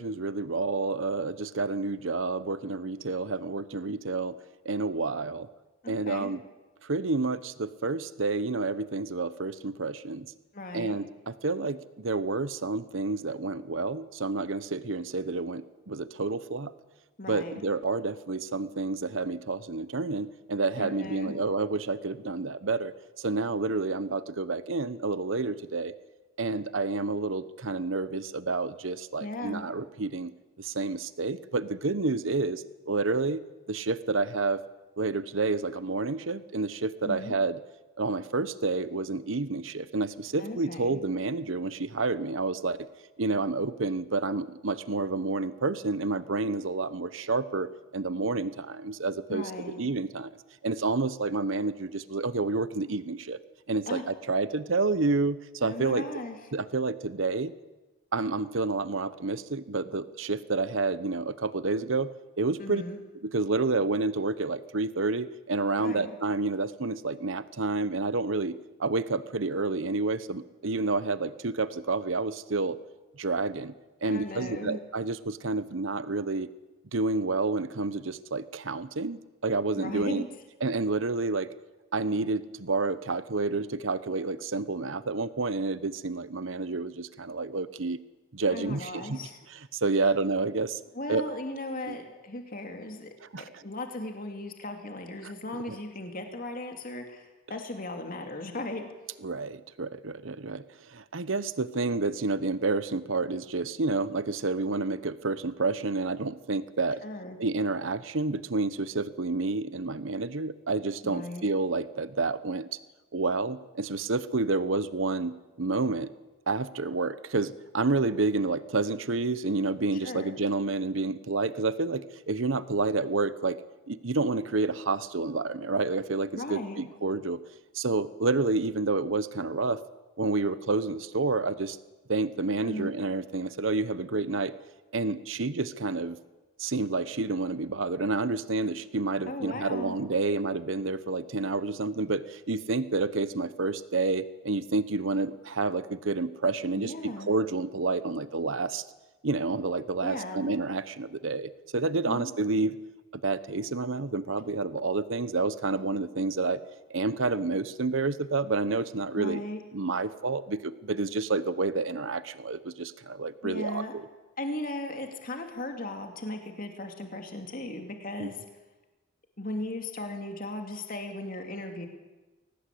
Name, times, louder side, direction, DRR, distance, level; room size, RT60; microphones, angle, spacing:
voice 1, 0.0-4.4 4.6-5.5 5.9-6.4 6.8-10.3 10.7-16.7 17.3-22.9 23.2-25.9 26.4-30.3 30.6-33.4 33.7-34.6 35.0-37.6 38.0-42.8 43.2-47.7 47.9-50.3 50.6-53.4 53.7-56.1 56.5-57.5 58.1-62.1 62.4-62.8 63.2-72.8 73.2-73.7 74.0-76.5 76.9-80.2 80.6-81.5 81.9-88.0 88.3-90.8 91.1-91.2 91.9-92.0 93.3-93.5 95.2-95.3 99.2-100.6 100.9-107.0 107.4-112.7 113.1-116.1 116.5-123.6 123.9-127.4 127.7-129.8 130.2-131.8 132.1-134.5 134.9-136.2 136.6-148.8 149.2-152.8 153.2-156.6 156.9-159.4 159.7-164.1 168.2-168.3, right 3 dB, 75° right, 15 dB, 1.0 m, -29 dB
voice 2, 5.8-6.3 10.5-11.0 17.2-17.5 20.8-21.4 29.2-29.6 37.0-37.3 40.4-41.0 49.3-49.9 53.9-54.0 55.6-56.4 62.6-63.0 65.8-66.2 74.0-74.8 79.8-80.3 88.5-89.4 90.9-93.1 93.6-97.2 97.5-98.9 107.0-107.4 111.0-111.5 120.0-120.4 126.3-126.8 132.6-132.9 139.3-140.0 146.8-147.3 150.0-150.5 152.0-152.3 159.1-159.6 163.4-163.9 164.4-168.4 169.4-171.9, left 1 dB, 45° left, 4 dB, 2.8 m, -37 dB
23.0 x 18.0 x 8.5 m, 1.1 s
head